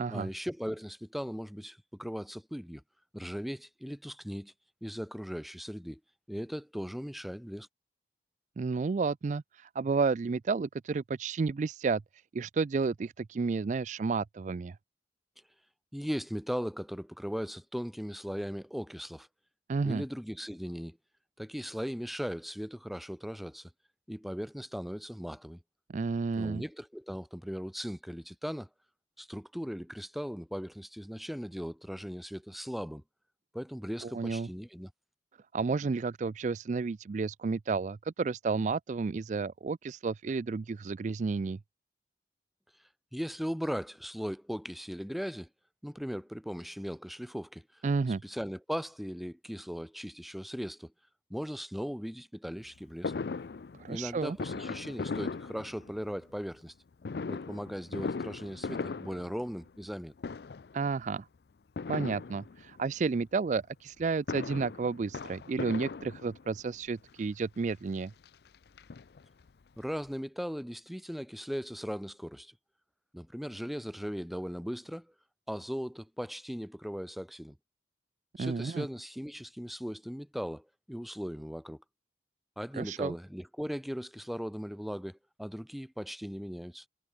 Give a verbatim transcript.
А Ага. еще поверхность металла может быть покрываться пылью, ржаветь или тускнеть из-за окружающей среды. И это тоже уменьшает блеск. Ну ладно. А бывают ли металлы, которые почти не блестят? И что делает их такими, знаешь, матовыми? И есть металлы, которые покрываются тонкими слоями окислов или Мгм. других соединений. Такие слои мешают свету хорошо отражаться, и поверхность становится матовой. Но у М, некоторых металлов, например, у цинка или титана, структуры или кристаллы на поверхности изначально делают отражение света слабым, поэтому блеска почти Понял. не видно. А можно ли как-то вообще восстановить блеск у металла, который стал матовым из-за окислов или других загрязнений? Если убрать слой окиси или грязи, например, при помощи мелкой шлифовки, Мгм. специальной пасты или кислого чистящего средства, можно снова увидеть металлический блеск. Иногда Хорошо. после очищения стоит хорошо отполировать поверхность. Это помогает сделать отражение света более ровным и заметным. Ага, понятно. А все ли металлы окисляются одинаково быстро? Или у некоторых этот процесс все-таки идет медленнее? Разные металлы действительно окисляются с разной скоростью. Например, железо ржавеет довольно быстро, а золото почти не покрывается оксидом. Все это М, связано с химическими свойствами металла и условиями вокруг. Одни Хорошо. металлы легко реагируют с кислородом или влагой, а другие почти не меняются.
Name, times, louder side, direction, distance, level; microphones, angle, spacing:
voice 1, 0.1-2.8 3.1-4.5 4.8-6.0 6.3-7.7 15.9-19.3 19.8-21.0 21.4-23.7 24.1-25.6 26.3-28.7 29.2-33.0 33.5-34.9 43.1-45.5 45.8-47.6 48.2-50.9 51.3-53.1 53.9-56.7 57.3-60.1 69.8-72.5 73.1-75.1 75.5-77.6 78.4-81.8 82.6-86.8, equal, ahead, 1.8 m, -38 dB
voice 2, 8.6-12.0 12.3-14.8 19.7-20.0 25.9-26.6 34.0-34.5 35.5-41.6 47.8-48.2 53.8-54.4 60.7-61.3 61.9-68.1 78.4-78.9 82.7-83.1, right 4 dB, 40° right, 0.3 m, -31 dB
Fireworks, 53.0-56.2 57.0-59.9 60.2-60.8 61.8-62.8 64.0-66.6 67.4-67.5 67.8-67.9 68.2-69.5 69.8-69.9 70.1-70.2, left 4 dB, 60° left, 0.5 m, -38 dB
head